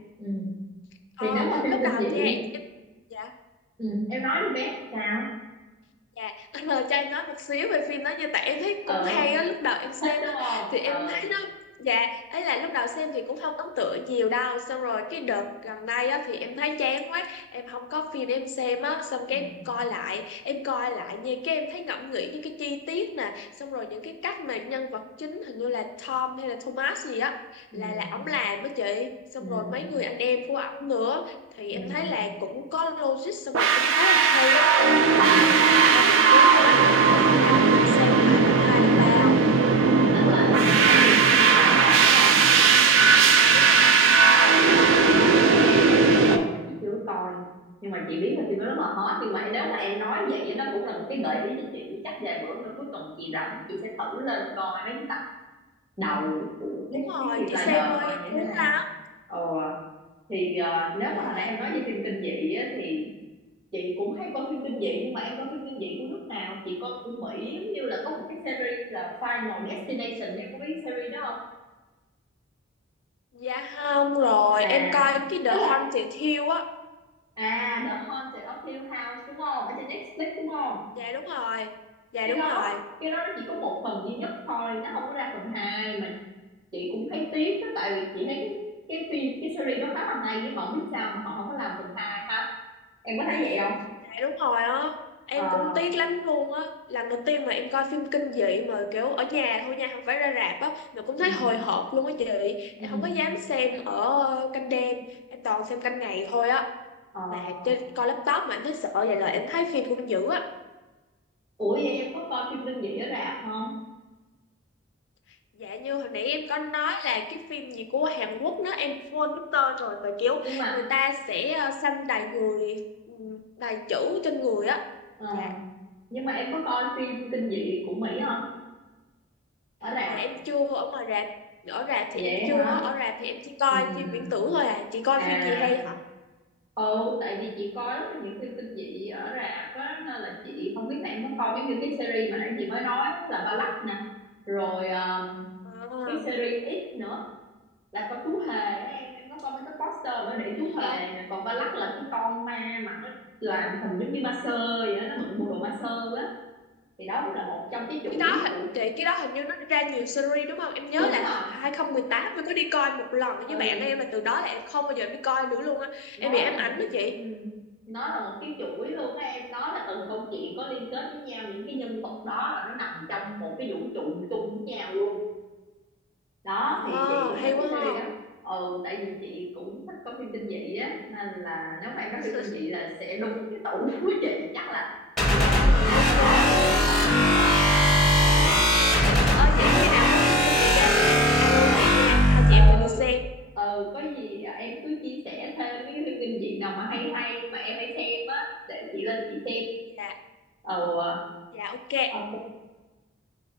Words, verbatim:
Thì nếu Ờ, mà lúc theo đầu nha, chị em dạ? ừm, em nói đi bé, sao? Dạ, ờ, cho em nói một xíu về phim đó nha, tại em thấy cũng Ờ, hay á, lúc đầu em thích, xem đúng á, hông? thì em thấy Ờ. nó dạ, ý là lúc đầu xem thì cũng hông ấn tượng nhiều đâu, xong rồi cái đợt gần đây á thì em thấy chán quá, em hông có phim để em xem á, xong cái em Ừm. coi lại, em coi lại nha, cái em thấy ngẫm nghĩ những cái chi tiết nè, xong rồi những cái cách mà nhân vật chính hình như là Tom hay là Thomas gì á, là là ổng Ừm. làm á chị, xong rồi mấy Ừm. người anh em của ổng nữa, thì em thấy là Ừm. cũng có logic xong rồi cũng khá là hay á, thì em đang định muốn coi thử coi có ai định xem lại phần hai, phần ba hông? Tức là hả? Dạ, đúng rồi. Chị chưa có coi, nhưng mà chị biết là phim đó rất là hot, nhưng mà nếu mà em nói vậy á, nó cũng là một cái gợi ý cho chị, chắc vài bữa nữa cuối tuần chị rảnh chị sẽ thử lên coi mấy cái tập đầu của cái Đúng cái rồi, chị xem trailer coi coi như thế cuốn nào. lắm. Ừ, thì, ờ, nếu mà hồi nãy Dạ. em nói về phim kinh dị á thì chị cũng hay coi phim kinh dị, nhưng mà em coi phim kinh dị của nước nào? Chị coi của Mỹ, giống như là có một cái series là Final Destination, em có biết series đó hông? Dạ hông, rồi em À, coi cái The tức là Haunted Hill á. À, The Haunted of Hill House, đúng hông? Ở trên Netflix, đúng hông? Dạ, đúng rồi, dạ, Cái đúng đó rồi. cái đó nó chỉ có một phần duy nhất thôi, nó hông có ra phần hai, mà chị cũng thấy tiếc á, tại vì chị thấy cái cái phim cái series đó khá là hay á, mà hổng biết sao mà họ hổng có làm phần hai ha? Em có thấy vậy hông? Dạ, đúng rồi á, em cũng Ờ. tiếc lắm luôn á, lần đầu tiên mà em coi phim kinh dị mà, kiểu, ở nhà thôi nha, hông phải ra rạp á, mà cũng thấy hồi Ừm. hộp luôn á chị, em hông có dám Ừm. xem ở canh đêm, em toàn xem canh ngày thôi á, Ờ. mà trên coi laptop mà em thấy sợ vậy là em thấy phim cũng dữ á. Ủa, vậy em có coi phim kinh dị ở rạp hông? Dạ, như hồi nãy em có nói là cái phim gì của Hàn Quốc đó, em quên mất tên rồi, mà, kiểu, Nhưng người mà ta sẽ, ơ, xăm đầy người, ừm, đầy chữ trên người á, Ờ, dạ. nhưng mà em có coi phim kinh dị của Mỹ hông? Ở Dạ, rạp. em chưa ở ngoài rạp, ở rạp thì em Vậy chưa á, hả? ở rạp thì em chỉ coi phim Ừm. viễn tưởng thôi à, chị coi phim gì hay À. hả? Ừ, tại vì chị coi rất là nhiều phim kinh dị ở rạp á, nên là chị hông biết là em có coi giống như cái series mà nãy chị mới nói á là Ballad nè, rồi, ờm, cái À. series It nữa, là con chú hề á em, em có coi mấy cái poster mà nó để chú Vậy hả? hề nè, còn Ballad là cái con ma mà nó làm hình giống như ma sơ vậy á, nó bận bộ đồ ma sơ á, thì đó cũng là một trong cái Cái đó chuỗi của hình chị, cái đó hình như nó ra nhiều series, đúng hông? Em nhớ Đúng là h rồi. hai không mười tám em có đi coi một lần với bạn Ừ. em, mà từ đó là em không bao giờ đi coi nữa luôn á, em bị Nó ám là ảnh á chị. ừm, nó là một cái chuỗi luôn á em, nó là từng câu chuyện có liên kết với nhau, những cái nhân vật đó là nó nằm trong một cái vũ trụ chung với nhau luôn. Đó, thì chị Ờ, cũng hay thích cái quá series ha. đó. Ừ, tại vì chị cũng thích coi phim kinh dị á, nên là nếu mà em nói phim kinh dị là sẽ đúng cái tủ của chị, chắc là OK. Ơ, vậy khi nào có phim kinh dị ra thì alo lại nha, hai chị em mình đi Ừ, xem. ừ, có gì, à, em cứ chia sẻ thêm mấy cái phim kinh dị nào mà hay hay mà em hay xem á, để chị lên chị xem. Dạ. Ừ. Dạ, OK. OK.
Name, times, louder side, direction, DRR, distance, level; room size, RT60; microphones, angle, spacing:
voice 1, 0.2-0.6 1.2-2.3 3.8-5.3 8.9-9.2 10.0-11.2 19.3-19.7 27.7-28.2 29.4-29.8 31.7-32.1 35.1-35.6 40.1-42.4 44.3-44.7 45.1-47.5 47.8-55.2 56.0-58.7 59.3-59.7 60.3-63.1 63.7-71.4 74.6-75.0 75.5-75.7 77.4-80.8 82.2-82.7 83.0-86.1 86.7-88.5 88.9-92.4 93.0-93.7 95.3-95.8 101.2-101.4 102.8-103.2 107.1-107.7 111.6-113.7 120.4-120.7 125.2-125.6 126.1-128.4 129.8-130.2 132.1-132.8 133.7-134.3 135.1-135.7 136.8-144.0 144.5-145.5 146.1-147.2 147.9-153.1 153.4-156.3 157.0-158.7 160.9-161.5 163.5-163.8 166.2-166.7 167.1-167.5 167.9-175.2 176.4-178.1 178.4-184.8 185.3-187.5 188.2-188.6 189.5-189.8 192.5-193.0 193.6-199.8 200.6-201.2 202.1-202.4, equal, 20° right, -6 dB, 1.4 m, -31 dB
voice 2, 1.2-2.4 3.1-3.3 6.2-10.2 10.5-11.5 11.8-34.8 35.0-35.3 35.7-39.4 43.4-44.0 56.9-58.9 61.2-61.5 73.3-76.7 81.0-81.7 82.1-82.8 94.1-94.9 95.3-105.1 105.3-106.7 107.3-110.5 115.6-122.8 123.1-124.8 125.3-125.5 130.1-131.2 131.6-136.0 145.7-146.3 150.6-151.0 158.2-158.5 158.7-167.2 176.7-178.0 182.3-182.5 185.4-186.9 188.7-193.3 200.0-200.2 201.5-202.1, left 6 dB, 70° left, 9 dB, 0.3 m, -28 dB
sound 1, 33.5-46.4, right 5 dB, 85° right, 0.3 m, -18 dB
sound 2, 185.2-192.7, equal, ahead, 0.7 m, -19 dB
3.8 x 3.4 x 4.0 m, 1.1 s
head